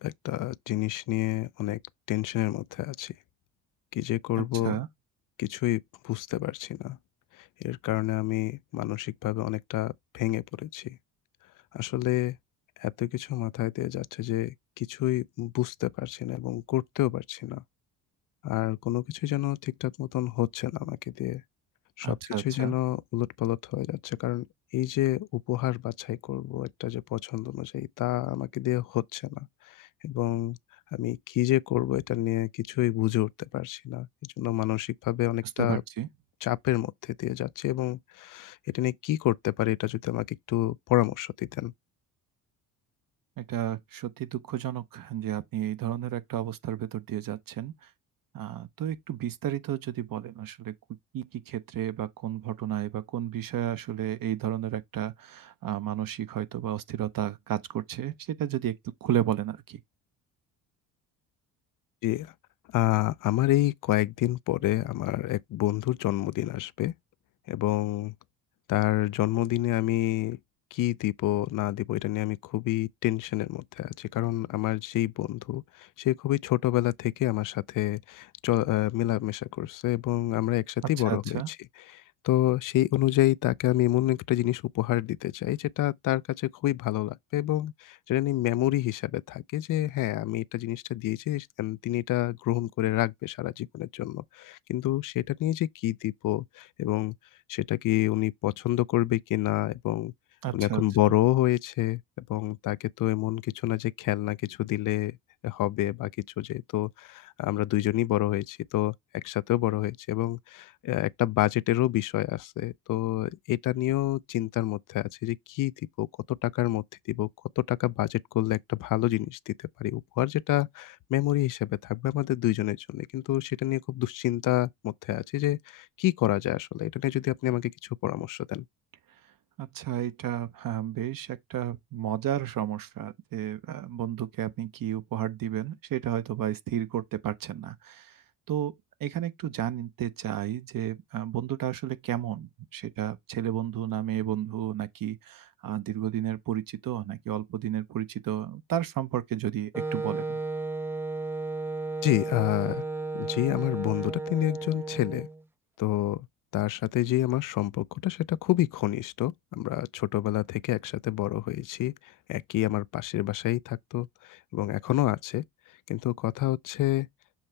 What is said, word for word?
একটা জিনিস নিয়ে অনেক টেনশনের মধ্যে আছি। কি যে করব আচ্ছা, কিছুই বুঝতে পারছি না। এর কারণে আমি মানসিকভাবে অনেকটা ভেঙে পড়েছি। আসলে এত কিছু মাথায় দিয়ে যাচ্ছে যে কিছুই বুঝতে পারছি না এবং করতেও পারছি না। আর কোনো কিছুই যেন ঠিকঠাক মতন হচ্ছে না আমাকে দিয়ে। আচ্ছা, সবকিছুই আচ্ছা। যেন উলটপালট হয়ে যাচ্ছে। কারণ এই যে উপহার বাছাই করব একটা যে পছন্দ অনুযায়ী তা আমাকে দিয়ে হচ্ছে না। এবং আমি কি যে করব এটা নিয়ে কিছুই বুঝে উঠতে পারছি না। এজন্য মানসিকভাবে বুঝতে অনেকটা পারছি। চাপের মধ্যে দিয়ে যাচ্ছি এবং এটা নিয়ে কি করতে পারি এটা যদি আমাকে একটু পরামর্শ দিতেন। এটা সত্যি দুঃখজনক যে আপনি এই ধরনের একটা অবস্থার ভেতর দিয়ে যাচ্ছেন। আ তো একটু বিস্তারিত যদি বলেন আসলে কু কি, কি ক্ষেত্রে বা কোন ঘটনায় বা কোন বিষয়ে আসলে এই ধরনের একটা আ মানসিক হয়তোবা অস্থিরতা কাজ করছে সেটা যদি একটু খুলে বলেন আরকি। জি, আ আমার এই কয়েকদিন পরে আমার এক বন্ধুর জন্মদিন আসবে এবং তার জন্মদিনে আমি কি দিব না দিব এটা নিয়ে আমি খুবই টেনশনের মধ্যে আছি। কারণ আমার যেই বন্ধু সে খুবই ছোটবেলা থেকে আমার সাথে চ আ মেলামেশা করছে এবং আমরা একসাথেই আচ্ছা, বড় আচ্ছা। হয়েছি। তো সেই অনুযায়ী তাকে আমি এমন একটা জিনিস উপহার দিতে চাই যেটা তার কাছে খুবই ভালো লাগবে এবং যেটা নিয়ে মেমোরি হিসাবে থাকে যে হ্যাঁ, আমি এটা জিনিসটা দিয়েছি এন তিনি এটা গ্রহণ করে রাখবে সারা জীবনের জন্য। কিন্তু সেটা নিয়ে যে কি দিব এবং সেটা কি উনি পছন্দ করবে কিনা এবং উনি আচ্ছা, এখন আচ্ছা। বড়ও হয়েছে এবং তাকে তো এমন কিছু না যে খেলনা কিছু দিলে হবে বা কিছু যেহেতু আমরা দুই জনই বড় হয়েছি। তো একসাথেও বড় হয়েছি এবং অ্যা একটা বাজেটেরও বিষয় আছে। তো এটা নিয়েও চিন্তার মধ্যে আছি যে কি দিব? কত টাকার মধ্যে দিব? কত টাকা বাজেট করলে একটা ভালো জিনিস দিতে পারি? উপহার যেটা মেমোরি হিসেবে থাকবে আমাদের দুই জনের জন্যে। কিন্তু সেটা নিয়ে খুব দুশ্চিন্তার মধ্যে আছি যে কি করা যায় আসলে? এটা নিয়ে যদি আপনি আমাকে কিছু পরামর্শ দেন। আচ্ছা, এটা হ্যাঁ, বেশ একটা মজার সমস্যা যে আ বন্ধুকে আপনি কি উপহার দিবেন সেটা হয়তোবা স্থির করতে পারছেন না। তো এখানে একটু জানতে চাই যে আ বন্ধুটা আসলে কেমন? সেটা ছেলে বন্ধু না মেয়ে বন্ধু নাকি আ দীর্ঘদিনের পরিচিত নাকি অল্প দিনের পরিচিত? তার সম্পর্কে যদি একটু বলেন। জি, আ যে আমার বন্ধুটা তিনি একজন ছেলে। তো তার সাথে যে আমার সম্পর্কটা সেটা খুবই ঘনিষ্ঠ। আমরা ছোটবেলা থেকে একসাথে বড় হয়েছি। একই আমার পাশের বাসায়ই থাকতো এবং এখনো আছে। কিন্তু কথা হচ্ছে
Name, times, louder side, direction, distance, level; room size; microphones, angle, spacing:
voice 1, 0.0-1.8 2.1-3.1 3.9-4.8 5.4-7.0 7.6-11.0 11.7-12.4 12.8-17.6 18.4-21.4 22.0-22.2 22.4-24.5 24.7-30.6 30.9-35.8 36.4-41.7 62.0-62.3 62.7-66.9 67.5-68.1 68.7-70.4 70.7-81.5 81.9-97.1 97.5-100.1 100.5-105.2 105.4-106.1 106.4-115.7 116.0-117.3 117.6-127.7 128.0-128.6 152.0-152.8 153.1-155.3 155.8-156.3 156.5-161.9 162.3-165.4 165.9-167.1, left 15 dB, 45° left, 0.5 m, -28 dB
voice 2, 4.4-4.9 22.0-22.7 35.6-36.1 43.4-47.9 48.3-50.7 51.1-58.8 59.0-59.8 81.0-81.5 100.4-100.8 129.6-138.2 138.5-138.7 139.0-150.4, right 11 dB, 45° right, 0.8 m, -32 dB
Wind instrument woodwind instrument, 149.7-155.4, right 3 dB, 5° right, 0.3 m, -33 dB
7.2 x 3.2 x 4.4 m
hypercardioid pair, 60°, 46 cm